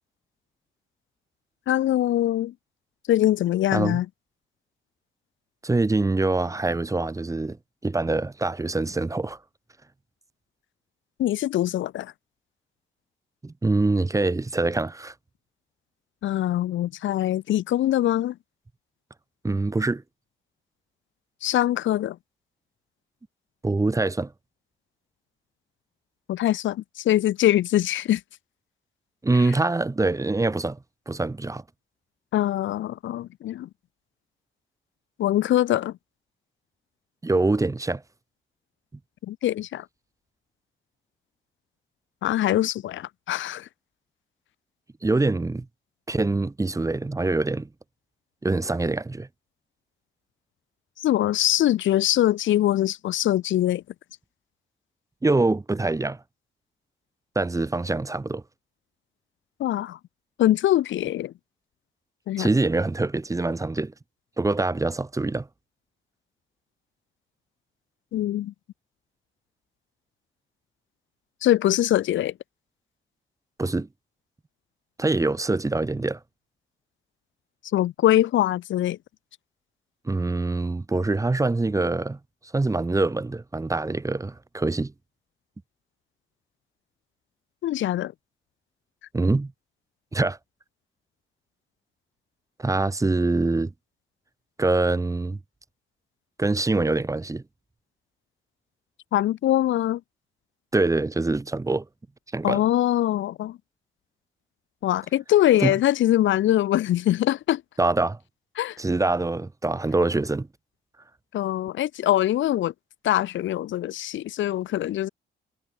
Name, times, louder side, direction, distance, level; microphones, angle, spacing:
voice 1, 1.7-2.5 3.1-4.1 11.2-12.1 16.2-18.4 21.4-22.2 26.3-28.2 32.3-33.7 35.2-35.9 39.3-39.8 42.2-43.7 51.0-53.8 59.6-60.0 60.4-61.3 62.3-62.5 68.1-68.5 71.4-72.3 77.7-79.0 87.6-88.1 99.1-100.0 102.4-103.6 104.8-107.6 108.6-108.8 111.3-112.7 113.0-115.1, left 13 dB, 75° left, 1.1 m, -23 dB
voice 2, 5.6-7.6 7.8-9.4 13.4-15.1 19.4-20.0 23.6-24.3 29.2-30.8 31.1-31.6 37.2-38.0 45.0-45.7 46.1-47.7 48.4-49.3 55.2-56.2 57.3-58.4 62.4-63.9 64.4-65.5 73.6-73.9 75.0-76.2 80.0-82.2 82.5-84.9 89.1-89.5 90.1-90.4 92.6-93.7 94.6-95.4 96.4-97.4 100.7-101.9 102.3-102.6 105.6-105.8 107.8-108.2 108.8-110.5, right 2 dB, 15° right, 1.2 m, -24 dB
cardioid pair, 90°, 20 cm